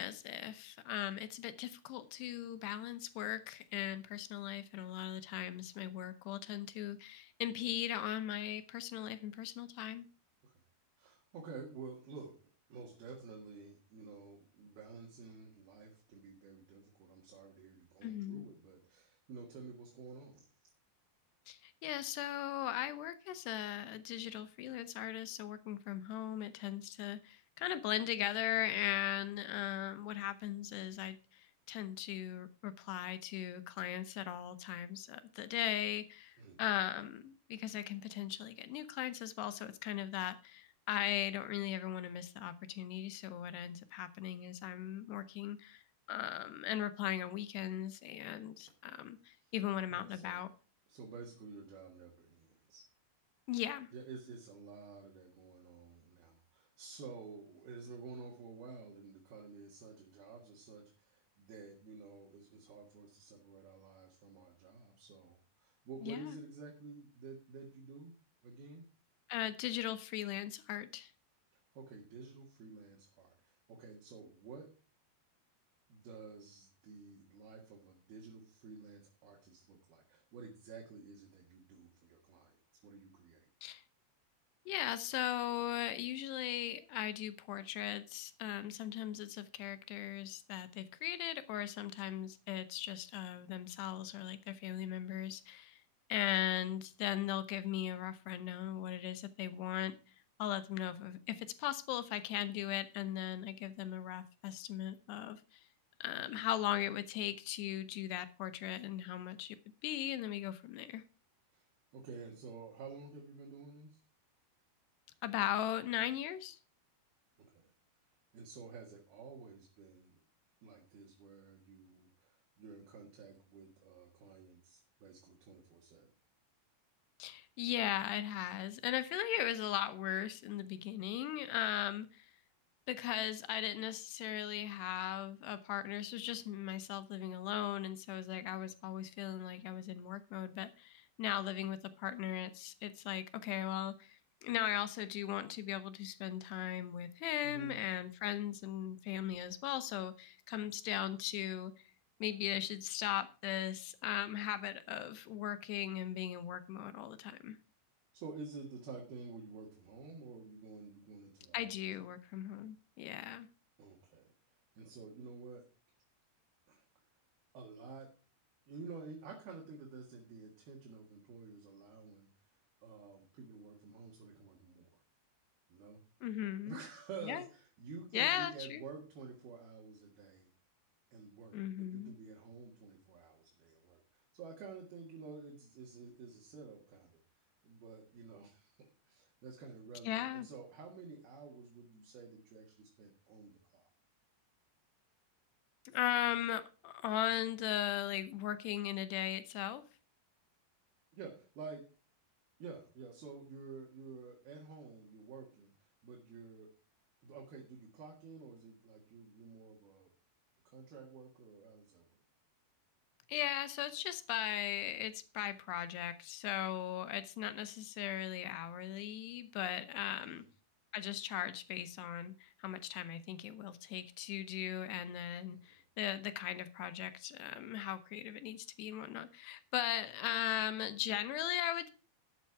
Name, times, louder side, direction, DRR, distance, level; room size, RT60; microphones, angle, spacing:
voice 1, 0.0-10.1 18.0-18.5 21.5-31.2 31.7-45.8 46.1-50.5 53.5-53.9 66.0-66.3 69.3-71.1 83.6-83.8 84.7-95.8 96.1-100.0 100.4-105.6 106.0-109.6 109.8-111.0 115.2-116.6 127.2-132.3 132.9-151.7 152.2-157.6 161.5-163.5 176.2-176.8 177.2-177.4 178.1-178.8 181.5-182.1 190.0-190.5 195.9-199.8 213.3-220.4 220.9-231.9, left 13 dB, 80° left, 12 dB, 3.0 m, -38 dB
voice 2, 11.0-12.4 12.7-20.4 36.4-36.6 49.4-49.5 49.9-50.4 50.9-52.8 53.9-68.2 68.4-68.9 71.8-74.7 75.9-83.5 106.3-106.4 111.5-111.7 111.9-114.0 117.4-117.7 118.3-120.2 120.6-126.1 147.4-147.8 158.1-161.7 163.8-164.3 164.8-165.6 166.7-166.8 167.5-168.1 168.7-172.3 172.8-175.0 175.7-176.0 176.7-180.5 181.1-187.1 187.6-193.8 201.1-201.9 202.6-206.7 207.2-210.1 210.7-212.2 220.2-220.4 225.7-225.8, right 4 dB, 65° right, 0 dB, 3.6 m, -51 dB
12.0 x 8.3 x 4.7 m, 0.35 s
omnidirectional pair, 4.8 m